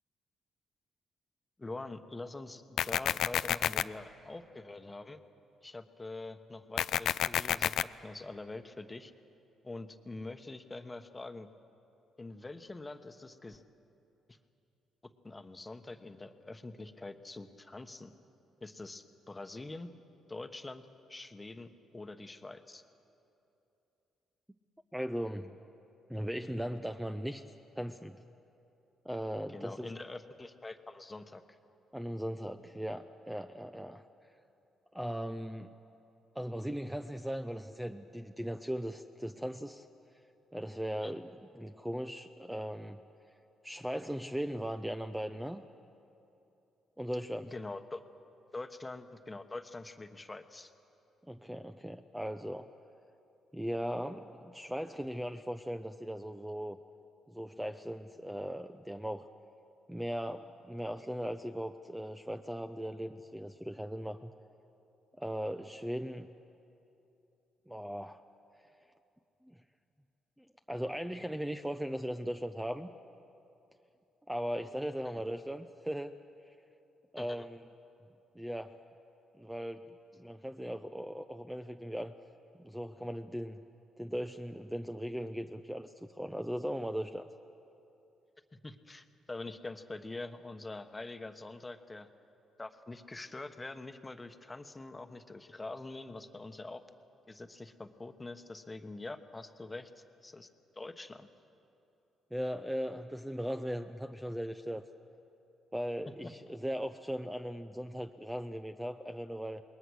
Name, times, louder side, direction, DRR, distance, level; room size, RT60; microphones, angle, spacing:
voice 1, 1.6-5.2 5.6-7.7 8.0-9.1 9.6-11.5 12.2-13.6 14.3-14.4 15.2-18.1 18.6-19.9 20.3-22.8 29.5-31.6 41.0-41.1 47.5-48.0 48.5-50.7 75.0-75.2 77.2-77.5 88.6-92.1 92.6-96.8 97.3-99.9 100.2-100.5 100.7-101.3 106.1-106.3, left 2 dB, 20° left, 8 dB, 1.2 m, -45 dB
sound 1, 2.8-3.8 6.8-7.8, left 10 dB, 70° left, 0.4 m, -29 dB
voice 2, 24.9-25.6 26.1-27.4 27.8-28.2 29.0-29.9 31.9-34.0 34.9-35.7 36.3-39.9 40.5-41.3 41.5-43.0 43.6-45.6 47.0-47.5 51.3-52.7 53.5-56.8 57.3-59.3 59.9-64.3 65.2-66.3 67.7-68.2 69.5-69.6 70.4-72.9 74.3-76.1 77.1-77.6 78.3-78.8 79.3-82.1 82.6-83.6 84.0-87.2 102.3-104.8 105.7-109.6, equal, 5° right, 7 dB, 0.6 m, -38 dB
27.5 x 21.0 x 6.4 m, 2.9 s
cardioid pair, 90°, 0 cm